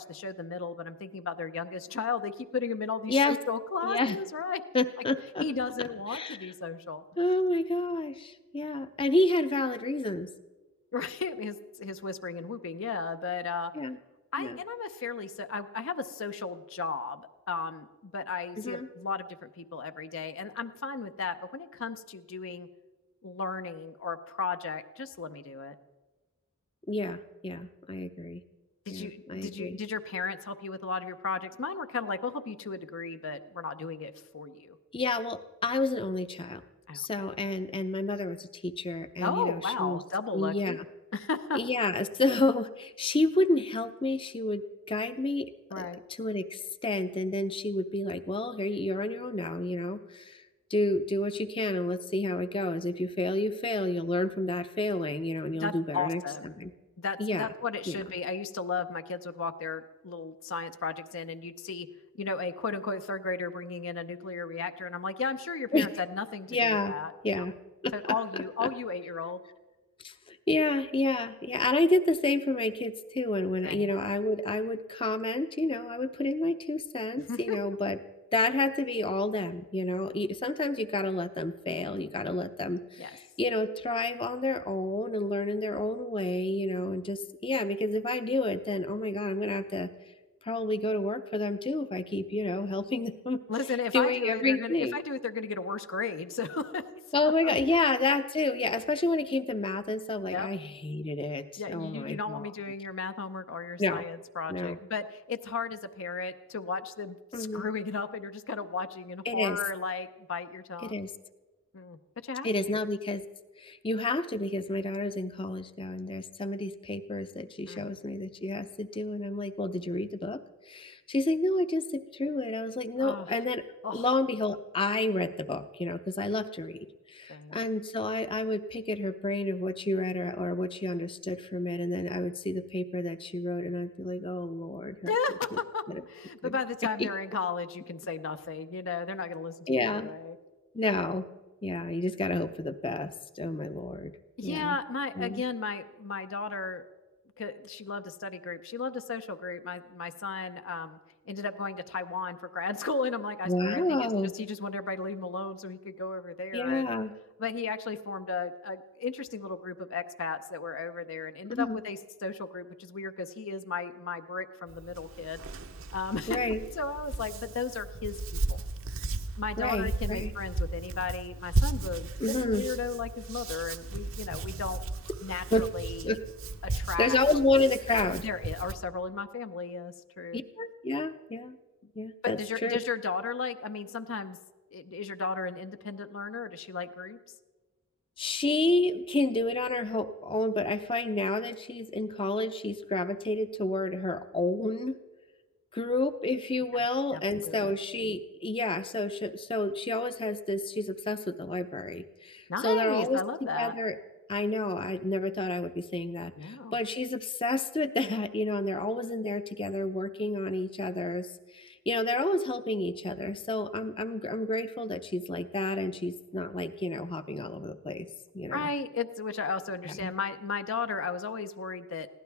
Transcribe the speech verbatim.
the show The Middle, but I'm thinking about their youngest child. They keep putting him in all these Yes. social Yeah. classes, right? Like, he doesn't want to be social. Oh my gosh. Yeah, and he had valid reasons. Right? His his whispering and whooping, yeah, but, uh, Yeah. I and Yeah. I'm a fairly so I I have a social job, um, but I see a Mhm. lot of different people every day, and I'm fine with that, but when it comes to doing learning or a project, just let me do it. Yeah, yeah, I agree. Did Yeah, you I did you agree. did your parents help you with a lot of your projects? Mine were kinda like, "We'll help you to a degree, but we're not doing it for you." Yeah, well, I was an only child, so Okay. and and my mother was a teacher, and, you Oh, know, she wow, was double Yeah. lucky. Yeah, so she wouldn't help me, she would guide me, uh, Right. to an extent, and then she would be like, "Well, here you're on your own now, you know? Do do what you can, and let's see how it goes. If you fail, you fail, you'll learn from that failing, you know, and you'll That's do better next awesome. time." That's Yeah, that's what it should yeah. be. I used to love my kids would walk their little science projects in, and you'd see, you know, a quote, unquote "third grader" bringing in a nuclear reactor, and I'm like, "Yeah, I'm sure your parents had nothing to do with Yeah, that." You know? yeah. So all you all you eight-year-old. Yeah, yeah, yeah, and I did the same for my kids too, and when, you know, Same. I would I would comment, you know, I would put in my two cents, you know, but that had to be all them, you know? Y sometimes you gotta let them fail, you gotta let them, Yes. you know, thrive on their own and learn in their own way, you know, and just Yeah, because if I do it, then, oh my god, I'm gonna have to probably go to work for them too if I keep, you know, helping them Listen, if I doing do it, they're gonna if I everything. do it, they're gonna get a worse grade, so Oh my god so Yeah, that too, yeah, especially when it came to math and stuff, like, Yep. I hated it. Yeah, Oh you my do not want me doing gosh. your math homework or your No, science no. project, but it's hard as a parent to watch them Mhm. screwing it up, and you're just kinda watching in It is. horror, like, bite your It tongue. is. Mm, but you have It is to. now because you have to because my daughter's in college now, and there's some of these papers that she Mm. shows me that she has to do, and I'm like, "Well, did you read the book?" She's like, "No, I just zipped through it." I was like, "No" Ugh. and then, lo Ugh. and behold, I read the book, you know, 'cause I love to read, Same. and so I I would pick at her brain of what she read or or what she understood from it, and then I would see the paper that she wrote, and I'd be like, "Oh lord, help me please get a But by good the time they're grade." in college, you can say nothing, you know? They're not gonna listen to you Yeah. anyway. No. Yeah, you just gotta hope for the best. Oh my lord. Yeah. Yeah, my Mm. again, my my daughter, 'ca she loved a study group, she loved a social group. My my son, um, ended up going to Taiwan for grad school, and I'm like, "I swear, I think it's just Wow. he just wanted everybody to leave him alone so he could go over there," and Yeah. but he actually formed a a interesting little group of expats that were over there and ended up with Mhm. a social group, which is weird 'cause he is my my brick from the middle kid. Um, Right. so I was like but those are his people. My daughter Right, can make right. friends with anybody. My son's a bit of a Mhm. weirdo like his mother, and we, you know, we don't naturally There's attract always one in the crowd. There i are several in my family, yes, Yeah, true. yeah, yeah, yeah, But does that's your true. does your daughter like I mean, sometimes i is your daughter an independent learner, or does she like groups? She can do it on her ho own, but I find now that she's in college, she's gravitated toward her own group, if you Yeah, will, and so absolutely. she Yeah, so sh so she always has this she's obsessed with the library. So they're Nice, I always love that. together I know, I never thought I would be saying that, No. but she's obsessed with that, you know, and they're always in there together working on each other's you know, they're always helping each other, so I'm I'm gr I'm grateful that she's like that and she's not, like, you know, hopping all over the place, you know? Right, it's which I also Yeah. understand. My my daughter, I was always worried that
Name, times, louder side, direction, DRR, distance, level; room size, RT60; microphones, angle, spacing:
voice 1, 0.0-4.6 5.4-7.0 10.9-13.7 14.3-22.7 23.2-25.7 28.9-34.8 36.9-37.1 39.2-40.8 41.1-41.6 45.7-46.0 55.5-56.5 57.0-61.9 62.2-67.5 67.9-69.4 73.6-73.9 77.3-77.6 83.0-83.1 93.5-96.8 97.2-97.8 100.3-100.5 101.6-111.0 111.7-112.8 117.7-117.9 123.0-123.3 123.8-124.1 127.3-127.6 135.0-140.4 144.4-146.8 147.4-151.0 151.3-156.9 157.4-165.4 165.9-166.4 166.7-168.6 169.1-172.1 172.4-174.8 175.2-176.2 176.6-177.2 178.0-180.4 182.2-184.4 184.7-187.2 197.1-197.8 202.5-203.8 206.4-206.8 218.5-222.1, left 5 dB, 65° left, 10 dB, 0.6 m, -35 dB
voice 2, 3.8-4.2 4.7-5.4 6.1-6.4 7.2-10.3 13.7-14.0 14.4-14.6 18.6-18.9 26.9-28.4 28.9-29.8 34.9-36.6 36.9-40.0 40.3-40.8 41.6-45.5 45.8-45.9 46.2-50.4 50.7-56.2 56.6-56.7 57.2-57.5 57.9-58.0 65.7-65.9 66.5-66.9 67.2-67.5 67.8-67.9 68.3-68.7 70.0-78.0 78.3-89.9 90.4-93.4 93.9-95.0 97.1-102.5 103.8-104.0 104.5-104.8 107.3-107.7 109.3-109.6 110.8-111.1 112.4-113.2 113.6-120.4 120.7-123.6 123.9-126.8 127.1-135.1 135.5-135.6 135.9-136.0 136.4-136.6 137.0-137.1 139.7-140.1 140.7-141.3 141.6-144.1 144.4-144.8 145.2-145.4 153.4-154.3 156.5-157.1 161.5-161.8 166.3-166.6 169.6-170.3 172.2-172.7 175.5-175.6 176.0-176.2 177.0-178.2 180.3-181.6 182.0-182.8 188.2-195.0 195.7-203.9 204.3-211.3 211.5-218.1 218.3-218.7 219.9-220.1, left 2 dB, 25° left, 12 dB, 0.6 m, -30 dB
Hands, 164.7-178.7, right 2 dB, 65° right, 0.8 m, -35 dB
21.5 x 15.5 x 3.5 m, 1.2 s
head